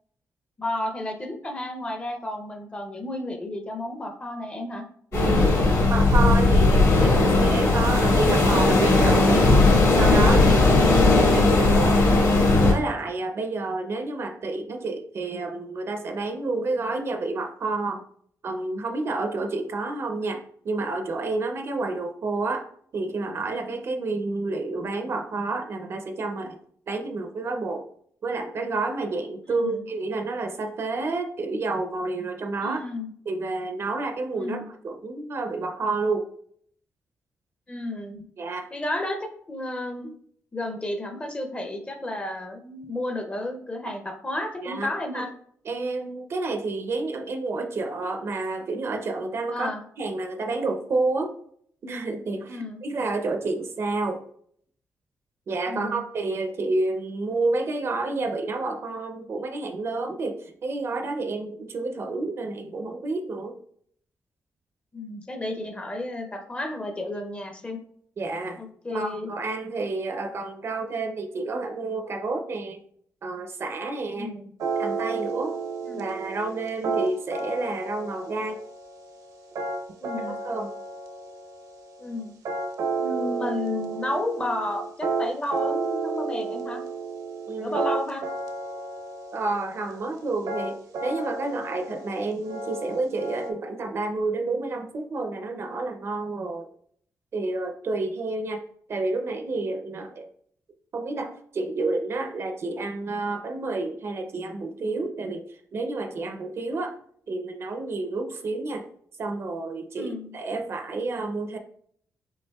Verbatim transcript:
Bò thì là chính rồi ha, ngoài ra còn mình cần những nguyên liệu gì cho món bò kho này em hả? Bò kho thì mình sẽ có đầu tiên là bò nè, sau đó với lại à, bây giờ nếu như mà tiện đó chị thì ừm, người ta sẽ bán luôn cái gói gia vị bò kho. Ừm, không biết là ở chỗ chị có không nha, nhưng mà ở chỗ em á mấy cái quầy đồ khô á thì khi mà hỏi là cái cái nguyên liệu bán bò kho á, là người ta sẽ cho mình bán cho mình một cái gói bột với lại cái gói mà dạng tương, Ừ. em nghĩ là nó là sa tế kiểu dầu màu điều rồi trong đó Ừ. á, thì về nấu ra cái mùi nó rất Ừ. là chuẩn ờ, vị bò kho luôn. Ừ. Dạ. Cái gói đó chắc ờ, gần chị thì không có siêu thị, chắc là mua được ở cửa hàng tạp hóa chắc cũng có Dạ. em ha. Em cái này thì giống như em mua ở chợ, mà kiểu như ở chợ người ta mới có Ờ. hàng mà người ta bán đồ khô á. Thì Ừ. biết là ở chỗ chị sao. Dạ còn không Ừ. thì chị mua mấy cái gói gia vị nấu bò con của mấy cái hãng lớn, thì mấy cái gói đó thì em chưa có thử nên em cũng không biết nữa. Ừ. Chắc để chị hỏi ờ, tạp hóa hoặc là chợ gần nhà xem. Dạ. Ok. Còn đồ ăn thì ờ, còn rau thêm thì chị có thể mua cà rốt nè, ờ, sả nè, Ừ. hành tây nữa, Ừ. và rau nêm thì sẽ là rau ngò gai cho nó Ừ. thơm. Ừ. Ừ, mình nấu bò chắc phải lâu lắm nó mới mềm em hả? Rửa bao Ừ. lâu ha? Ờ, hầm á thường thì nếu như mà cái loại thịt mà em chia sẻ với chị á, thì khoảng tầm ba mươi đến bốn mươi lăm phút thôi là nó nở là ngon rồi. Thì ờ, tùy theo nha, tại vì lúc nãy thì nó- không biết là chị dự định á là chị ăn ờ, bánh mì hay là chị ăn hủ tiếu, tại vì nếu như mà chị ăn hủ tiếu á thì mình nấu nhiều nước xíu nha, xong rồi chị Ừ. sẽ phải ờ, mua thêm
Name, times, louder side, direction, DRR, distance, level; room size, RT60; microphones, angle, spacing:
voice 1, 0.6-4.8 29.6-29.8 32.6-33.1 34.3-34.7 37.7-38.2 38.7-40.1 40.5-45.3 49.5-49.8 52.5-52.8 55.7-56.0 64.9-67.8 68.6-69.3 74.2-74.5 75.8-76.0 76.8-76.9 80.0-80.4 82.0-82.3 83.0-86.8 87.6-88.2 110.0-110.3, left 1 dB, 20° left, 4 dB, 0.6 m, -32 dB
sound 1, 5.1-12.7, left 2 dB, 55° left, 1.3 m, -18 dB
voice 2, 5.1-9.5 9.9-12.0 12.7-18.0 18.4-22.7 22.9-26.6 26.9-27.9 28.2-32.8 33.3-36.3 38.4-38.7 44.6-45.2 45.7-49.7 50.0-51.4 51.8-54.2 55.5-63.6 68.2-68.6 68.9-72.8 73.2-74.3 74.8-75.6 75.9-78.6 80.4-80.7 87.5-87.8 89.3-96.7 97.3-98.6 98.9-100.3 100.9-107.0 107.3-108.9 109.2-111.6, right 3 dB, 45° right, 5 dB, 0.5 m, -29 dB
sound 2, 74.6-93.5, right 4 dB, 75° right, 0.8 m, -32 dB
5.4 x 3.8 x 2.3 m, 0.62 s
wide cardioid pair, 165°, 6 cm